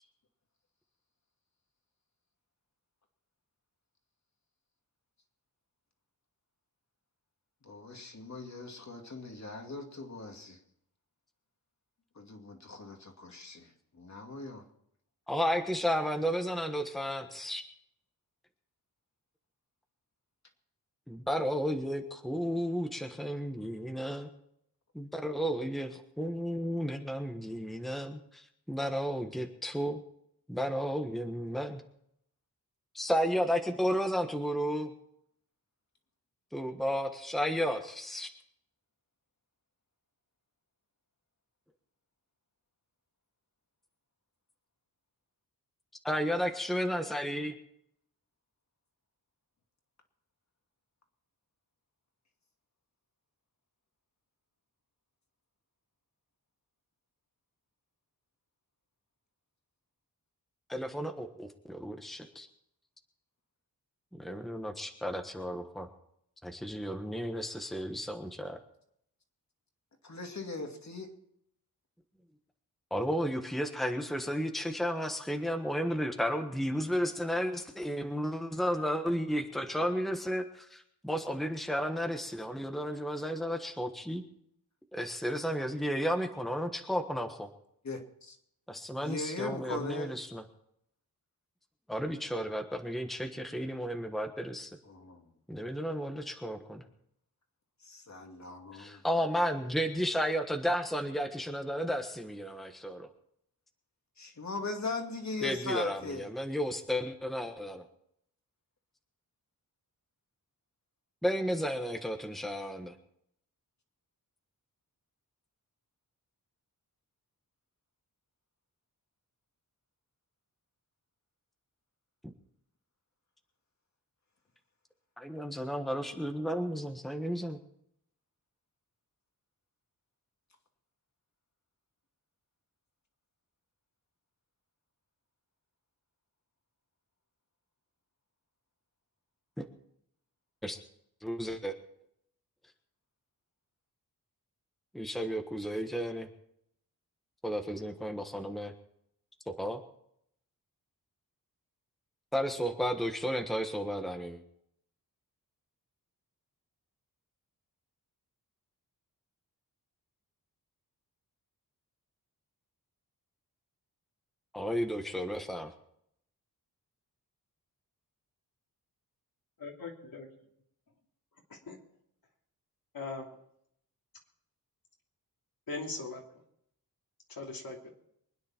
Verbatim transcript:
بابا شیما یه روز خودتو نگهدار تو بازی. بدو بدو خودتو کشتی. نمایان آقا اکتی شهروندا بزنن لطفا. برای کوچه خنگینم، برای خون غمگینم، برای تو، برای من. شیاد اکتی دور بزن تو گروه. تو بات شیاد. شیاد اکتشو بزن سریع. تلفن اوه اوه یارو شت. نمیدونم چی غلطی باید بکنم. پکیج یارو نمیرسه سرویس اون کرد. پولشو گرفتی؟ آره بابا یو پی اس پیروز فرستاد یه چک هم هست خیلی هم مهم بوده. قرار دیروز برسه نرسیده، امروز هم قرار یک تا چهار میرسه، باز آپدیت شهران نرسیده. حالا یاد دارم که من زنگ زدم شوکی استرس هم یازی گریه هم میکنه. حالا چی کار کنم خب؟ دست من نیست که اون یاد نمیرسونم. آره بیچاره بدبخت میگه این چک خیلی مهمه باید برسه. نمیدونم والا چی کار کنه. سلام آقا من جدی شاید تا ده ثانیه اکتیشو نزنه دستی میگیرم اکتا رو. شما بزن دیگه یه جدی دارم میگم من یه حوصله ندارم. بریم بزنین اکتاتون شهرونده. این هم زدم قرار شده بود برم بزن سنگ نمیزن. روز یه شب یا کوزایی کردیم خداحافظی میکنیم با خانم سوها. سر صحبت دکتر، انتهای صحبت امین. آقای دکتر بفرم. بینی صحبت کن. چالش بک بده.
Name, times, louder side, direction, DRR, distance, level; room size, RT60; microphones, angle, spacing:
voice 1, 7.6-10.6 12.2-14.6 70.0-71.1 87.8-88.4 89.0-90.1 94.8-95.2 97.8-99.0 104.2-106.3, left 3 dB, 45° left, 3 dB, 2.5 m, -40 dB
voice 2, 15.3-17.6 21.1-24.3 24.9-30.0 30.5-31.8 32.9-34.9 36.5-38.3 46.0-47.6 60.7-62.5 64.1-65.9 66.4-68.6 72.9-84.2 84.9-87.5 88.7-90.4 91.9-94.7 95.5-96.8 98.7-103.1 105.4-107.8 111.2-112.9 122.2-122.3 125.2-127.6 139.6-139.7 140.6-140.8 141.2-141.7 144.9-146.3 147.4-148.7 149.5-149.8 152.3-154.4 164.5-165.7, equal, ahead, 4 dB, 1.3 m, -33 dB
voice 3, 169.6-170.3 171.5-171.8 172.9-173.3 175.7-176.2 177.4-177.8, left 3 dB, 65° left, 0 dB, 3.0 m, -39 dB
24.5 x 9.8 x 4.5 m, 0.72 s
wide cardioid pair, 100°, 37 cm